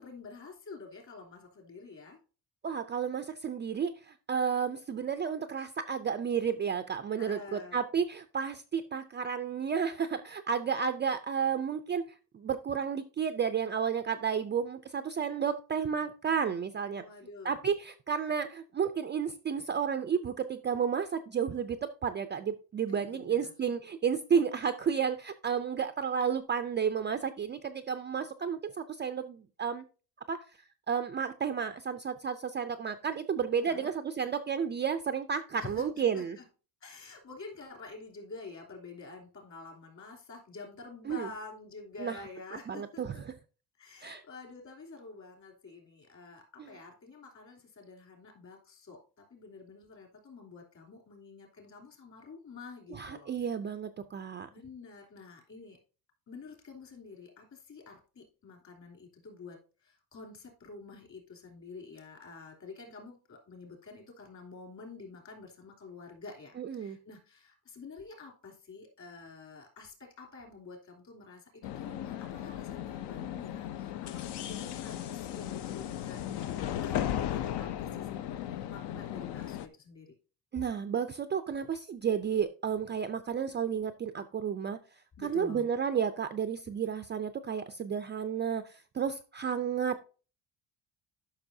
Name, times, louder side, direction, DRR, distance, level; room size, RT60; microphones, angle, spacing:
voice 1, 0.0-2.2 7.1-7.8 16.9-17.6 22.9-23.5 33.6-33.9 35.6-35.8 36.1-36.4 36.8-43.2 43.8-53.3 54.5-55.8 56.3-80.1 85.2-85.7, left 4 dB, 40° left, 1 dB, 3.1 m, -48 dB
voice 2, 2.6-12.0 12.3-17.0 17.4-29.8 30.3-30.4 30.9-36.4 41.1-41.3 42.0-42.2 42.7-43.3 44.0-44.2 46.6-46.7 52.9-54.5 66.6-67.0 80.5-84.8 85.2-90.0, right 7 dB, 30° right, 9 dB, 0.3 m, -32 dB
sound 1, 71.6-79.7, left 11 dB, 70° left, 0.7 m, -36 dB
11.5 x 5.9 x 2.7 m, 0.36 s
cardioid pair, 140°, 43 cm